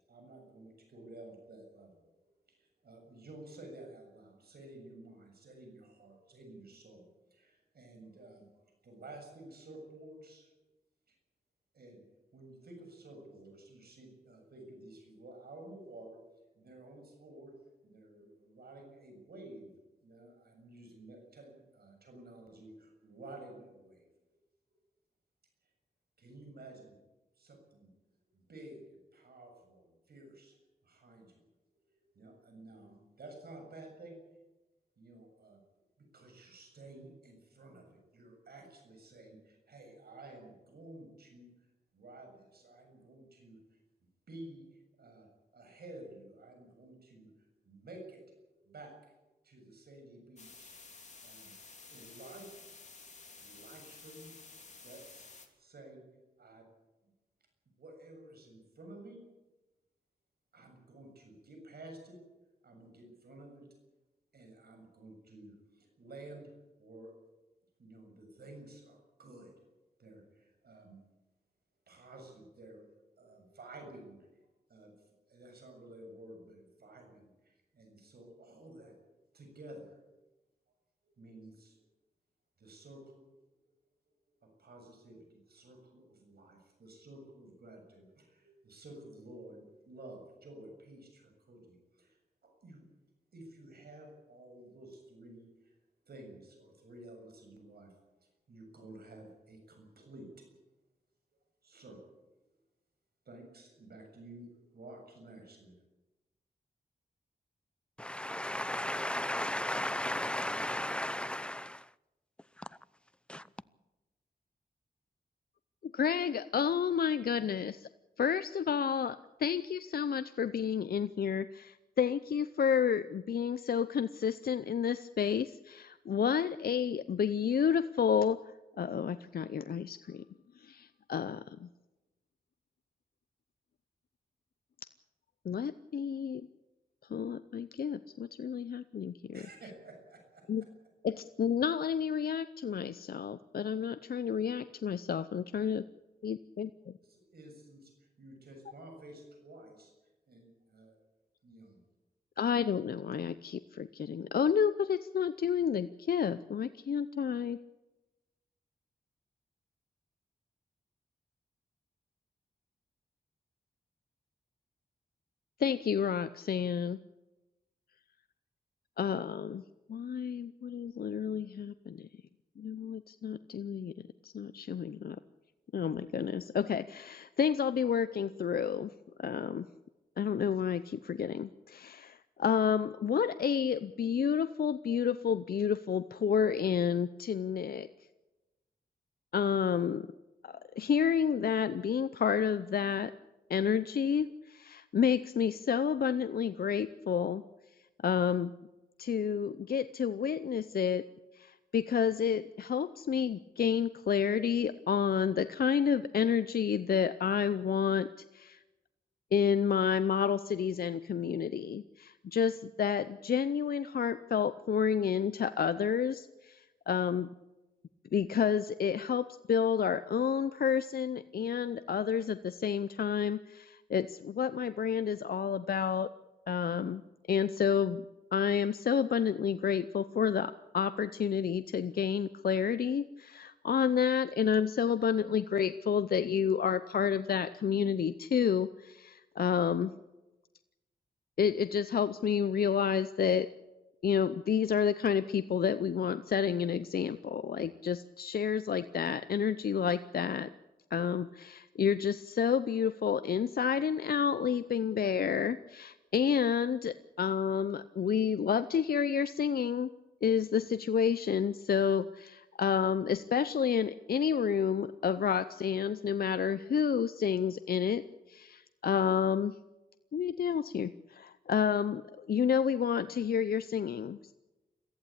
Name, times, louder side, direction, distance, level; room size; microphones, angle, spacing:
voice 1, 0.1-2.1 2.5-8.5 8.8-10.5 11.1-11.2 11.7-12.0 12.3-16.2 16.5-17.5 17.8-19.7 20.0-24.1 26.2-27.0 27.4-27.9 28.3-30.6 30.8-31.4 31.9-34.2 35.0-35.6 36.0-41.7 41.9-43.6 44.3-48.2 48.5-49.1 49.4-50.8 51.2-51.5 51.8-52.6 53.0-53.1 53.4-55.3 55.6-56.0 56.4-56.7 57.0-57.1 57.8-59.2 60.5-62.2 62.6-63.7 64.3-67.1 67.8-69.5 70.0-71.0 71.9-72.8 73.1-74.3 74.7-74.9 75.3-79.1 79.3-80.2 81.0-81.8 82.6-83.3 84.4-92.2 92.4-92.8 93.3-95.7 96.0-98.0 98.5-100.5 101.6-102.0 103.3-105.8 139.3-140.7 147.0-149.9 150.3-151.0 151.4-151.8, right 2 dB, 75° right, 7.2 m, -52 dB
sound 1, 50.4-55.5, left 4 dB, 45° left, 3.3 m, -53 dB
voice 2, 108.0-111.8 113.3-113.4, left 1 dB, 5° left, 0.8 m, -35 dB
voice 3, 115.9-117.9 118.2-128.4 128.8-130.2 130.6-131.7 135.4-136.5 137.1-139.4 140.5-140.6 141.0-145.8 146.2-146.9 152.4-157.6 165.6-167.0 169.0-169.6 169.9-172.1 172.6-173.9 174.2-175.2 175.7-178.9 179.2-179.7 180.2-187.9 189.3-190.1 190.4-193.1 193.5-197.4 198.0-198.5 199.0-201.0 201.3-208.1 208.3-208.6 209.3-217.3 218.1-226.1 226.5-227.0 227.3-228.0 228.3-239.9 241.4-243.5 244.0-250.5 250.9-259.9 260.2-268.0 268.3-269.5 270.1-274.3, left 7 dB, 70° left, 0.6 m, -30 dB
23.0 x 14.5 x 8.7 m
cardioid pair, 70°, 16 cm